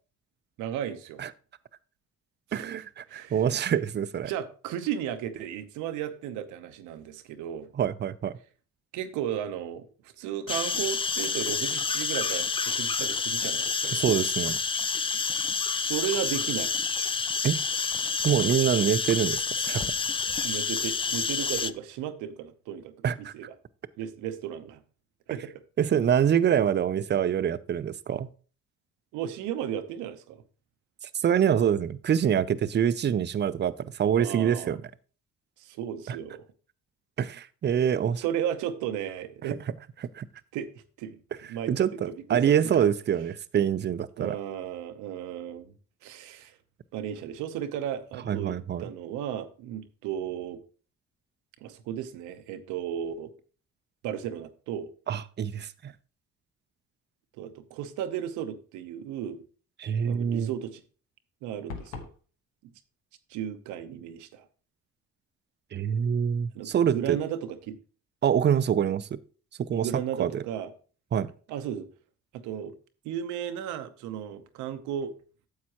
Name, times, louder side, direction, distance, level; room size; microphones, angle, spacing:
voice 1, 0.6-1.2 2.5-2.7 3.1-3.4 4.3-7.7 8.9-14.0 15.8-16.7 20.4-23.5 24.0-24.8 25.3-25.5 29.1-30.4 34.1-34.8 35.6-36.4 38.2-39.6 40.5-41.2 41.5-41.7 42.1-42.4 42.7-42.9 44.2-45.7 46.0-46.6 46.9-50.6 51.6-53.3 54.0-54.9 57.4-59.4 60.0-60.8 61.4-62.1 63.3-64.4 66.5-67.8 69.7-70.7 71.5-71.9 72.3-72.7 73.0-75.1, right 9 dB, 90° right, 0.9 m, -34 dB
voice 2, 2.5-4.3 7.8-8.3 13.9-14.6 17.4-17.6 18.2-19.8 23.0-23.3 25.8-28.3 31.1-34.8 36.1-36.2 37.2-38.3 40.1-40.3 41.7-44.4 48.3-48.8 55.1-55.9 59.8-60.5 65.7-67.2 68.2-69.2 69.6-69.9 70.2-70.4 71.1-71.3, right 8 dB, 35° right, 0.5 m, -25 dB
sound 1, 10.5-21.7, left 5 dB, 20° left, 0.3 m, -28 dB
sound 2, 61.7-62.2, left 5 dB, 85° left, 1.3 m, -39 dB
9.5 x 7.4 x 2.9 m
cardioid pair, 80°, 29 cm